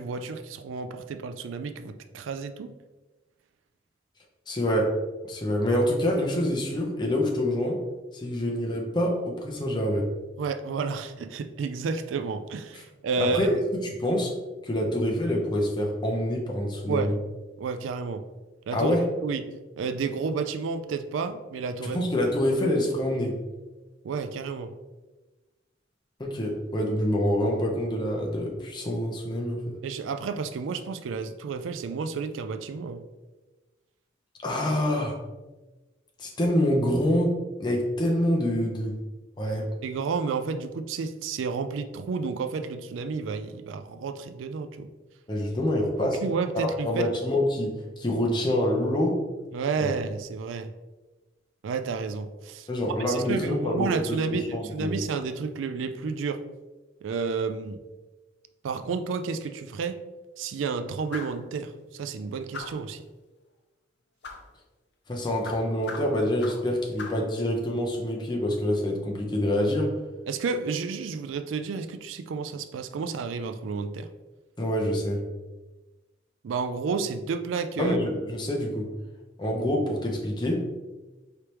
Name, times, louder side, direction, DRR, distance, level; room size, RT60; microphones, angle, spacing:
voice 1, 0.0-2.7 10.4-13.5 16.9-17.1 17.6-18.2 18.7-18.9 19.2-19.4 19.8-22.0 24.0-24.7 29.8-33.0 39.8-44.9 46.2-47.1 49.5-50.7 51.6-56.4 57.0-57.8 58.6-60.0 60.4-63.0 70.3-74.1 76.4-78.0, right 5 dB, 90° right, 8 dB, 0.3 m, -31 dB
voice 2, 4.5-4.9 5.3-7.8 8.1-10.1 13.2-14.3 14.6-17.2 18.7-19.1 21.8-23.4 26.2-29.6 34.4-35.2 36.2-37.3 37.6-39.0 39.4-39.7 45.3-46.2 46.5-49.2 49.8-49.9 52.7-55.0 65.1-70.0 74.6-75.2 77.8-78.9 79.4-80.6, left 1 dB, 25° left, -1 dB, 0.7 m, -26 dB
sound 1, 61.1-61.4 62.5-62.9 64.2-64.5 65.4-66.7 67.0-67.3, left 4 dB, 60° left, 0.5 m, -39 dB
4.6 x 3.3 x 3.0 m, 1.2 s
head